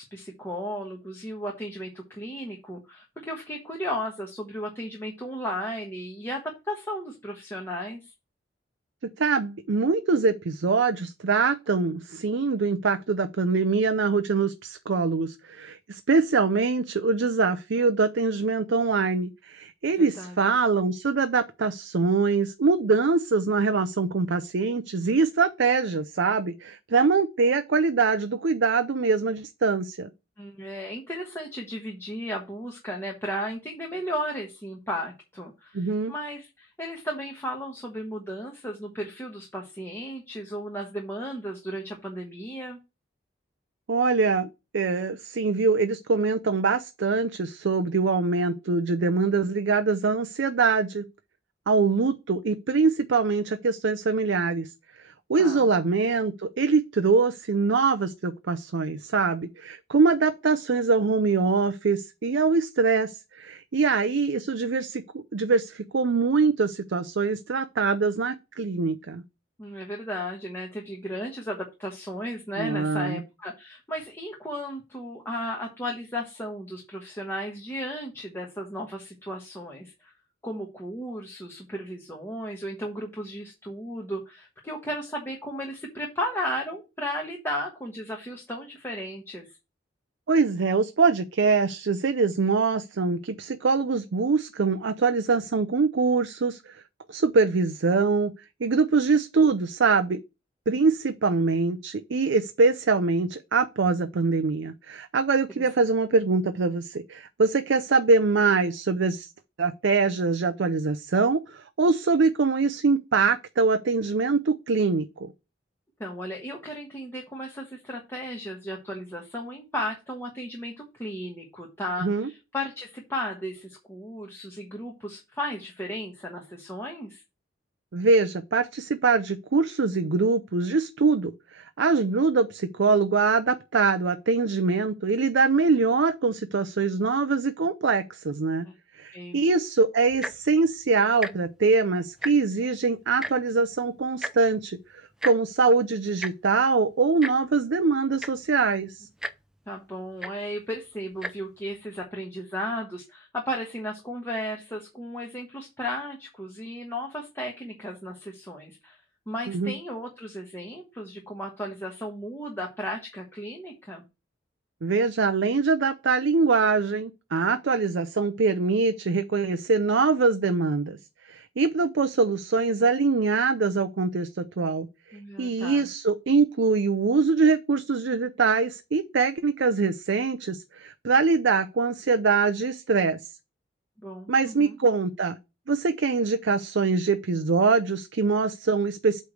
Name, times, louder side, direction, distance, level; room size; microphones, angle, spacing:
voice 1, 0.0-8.1 19.9-20.4 30.4-42.8 55.4-55.7 69.6-80.1 80.4-89.5 116.0-127.2 138.6-138.7 139.1-139.4 149.7-159.0 159.3-164.0 175.1-175.9 184.0-184.8, equal, 15° left, 1.3 m, -35 dB
voice 2, 9.2-30.1 35.7-36.1 43.9-44.5 44.7-51.0 51.7-54.7 55.3-69.2 72.6-73.2 90.3-96.8 97.1-98.3 98.6-100.2 100.7-109.3 109.6-115.3 122.0-122.3 127.9-138.7 138.9-144.8 145.2-149.1 159.5-159.7 164.8-171.0 171.3-174.9 175.4-183.2 184.3-185.4 185.7-189.2, right 4 dB, 80° right, 0.5 m, -23 dB
Tick-tock, 140.1-140.5 141.1-141.3 141.6-141.8 142.1-142.6 143.2-143.3 144.2-144.3 145.2-145.3 146.2-146.3 147.2-147.3 147.9-148.0 148.2-148.5 149.2-149.3 150.2-150.3 151.1-151.3 152.0-152.1, right 1 dB, 5° right, 0.5 m, -32 dB
8.2 x 3.2 x 6.3 m
head